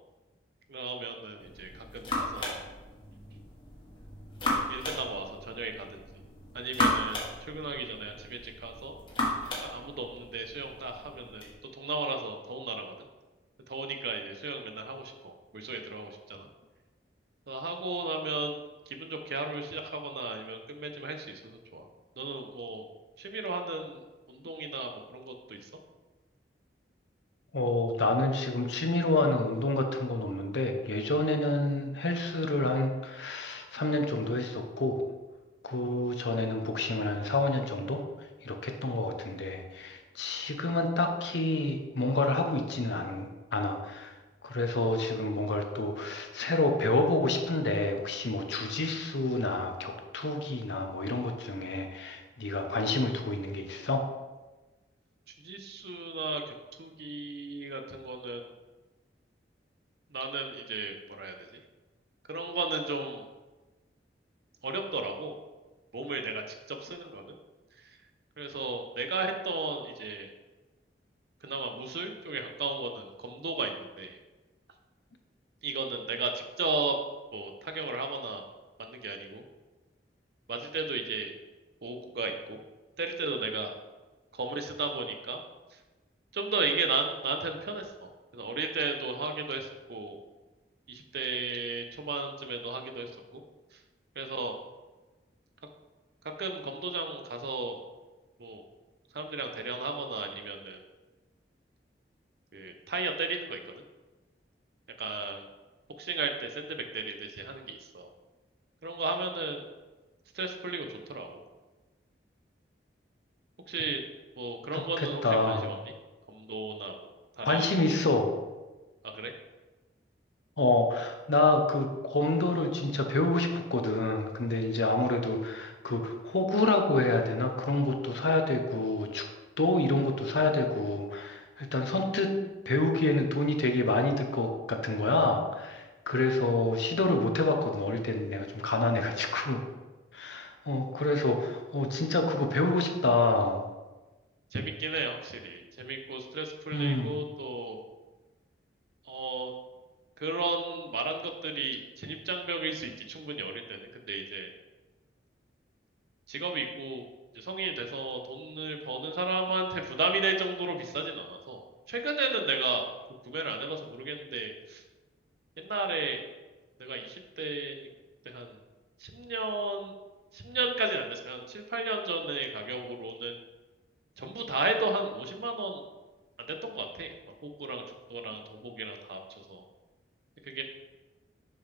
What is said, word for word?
그러면은 이제 가끔 가서 인쇄하고 와서 저녁에 가든지 아니면은 출근하기 전에 아침 일찍 가서 아무도 없는데 수영 딱 하면은 또 동남아라서 더운 나라거든. 더우니까 이제 수영 맨날 하고 싶어. 물속에 들어가고 싶잖아. 하고 나면 기분 좋게 하루를 시작하거나 아니면 끝맺음 할 수 있어서 좋아. 너는 뭐 취미로 하는 운동이나 뭐 그런 것도 있어? 어, 나는 지금 취미로 하는 운동 같은 건 없는데, 예전에는 헬스를 한 삼 년 정도 했었고, 그 전에는 복싱을 한 사, 오 년 정도? 이렇게 했던 것 같은데, 지금은 딱히 뭔가를 하고 있지는 않, 않아. 그래서 지금 뭔가를 또 새로 배워보고 싶은데, 혹시 뭐 주짓수나 격투기나 뭐 이런 것 중에 네가 관심을 두고 있는 게 있어? 주짓수나 격투기 같은 거는 나는 이제 뭐라 해야 되지? 그런 거는 좀 어렵더라고. 몸을 내가 직접 쓰는 거는. 그래서 내가 했던 이제 그나마 무술 쪽에 가까운 거는 검도가 있는데 이거는 내가 직접 뭐 타격을 하거나 맞는 게 아니고 맞을 때도 이제 보호구가 있고 때릴 때도 내가 검을 쓰다 보니까 좀 더 이게 나, 나한테는 편했어. 그래서 어릴 때도 하기도 했었고 이십 대 초반쯤에도 하기도 했었고 그래서 가, 가끔 검도장 가서 뭐 사람들이랑 대련하거나 아니면은 그 타이어 때리는 거 있거든. 약간 복싱할 때 샌드백 때리듯이 하는 게 있어. 그런 거 하면은 스트레스 풀리고 좋더라고. 혹시 뭐 그런 거는 혹시 관심 좋겠다. 없니? 검도나 다른 관심 있어. 아 그래? 어, 나 그 검도를 진짜 배우고 싶었거든. 근데 이제 아무래도 그 호구라고 해야 되나? 그런 것도 사야 되고, 죽도 이런 것도 사야 되고, 일단 선뜻 배우기에는 돈이 되게 많이 들 것 같은 거야. 그래서 시도를 못 해봤거든. 어릴 때는 내가 좀 가난해가지고. 어, 그래서, 어, 진짜 그거 배우고 싶다. 재밌긴 해 확실히. 재밌고 스트레스 음, 풀리고 또 어 그런 말한 것들이 진입장벽일 수 있지 충분히 어릴 때는. 근데 이제 직업이 있고 이제 성인이 돼서 돈을 버는 사람한테 부담이 될 정도로 비싸진 않아서 최근에는 내가 그 구매를 안 해봐서 모르겠는데 옛날에 내가 이십 대 때 한 십 년 십 년까지는 안 됐으면 한 칠, 팔 년 전의 가격으로는 전부 다 해도 한 오십만 원 안 됐던 것 같아. 막 호구랑 죽도랑 동복이랑 다 합쳐서. 그게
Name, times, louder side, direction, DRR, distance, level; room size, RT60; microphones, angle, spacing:
voice 1, 0.7-2.5 4.4-6.0 6.5-8.9 9.6-11.5 11.7-12.9 13.7-16.5 17.5-18.6 18.9-21.9 22.2-22.9 23.2-24.0 24.3-25.7 55.4-58.5 60.1-61.6 62.3-63.3 64.6-65.4 65.9-67.4 68.4-70.3 71.4-74.2 75.6-77.0 77.3-78.5 78.8-79.4 80.5-81.3 81.8-82.6 83.0-83.7 84.3-85.4 86.3-90.2 90.9-93.4 94.2-94.6 96.4-97.8 98.4-98.6 99.1-100.8 102.5-103.6 105.0-105.5 106.0-108.1 108.8-109.6 110.3-111.4 113.7-114.0 114.4-115.8 116.3-117.7 119.0-119.3 144.5-147.8 149.0-149.5 150.2-154.5 156.3-157.1 157.3-162.9 163.3-164.8 165.6-166.2 166.8-167.9 168.2-168.6 169.0-169.9 170.3-173.4 174.2-175.8 176.4-177.1 177.4-177.8 178.1-179.6 180.5-180.6, right 3 dB, 65° right, 6 dB, 0.7 m, -34 dB
sound 1, 1.4-11.5, left 1 dB, 30° left, 1.4 m, -35 dB
voice 2, 27.5-35.0 35.6-38.0 38.4-44.1 44.4-54.0 114.7-114.8 115.2-115.7 117.4-118.3 120.6-129.2 129.6-132.3 132.7-139.6 140.1-143.6 146.7-147.1, left 2 dB, 85° left, 5 dB, 0.8 m, -28 dB
6.5 x 5.9 x 3.3 m, 1.2 s
head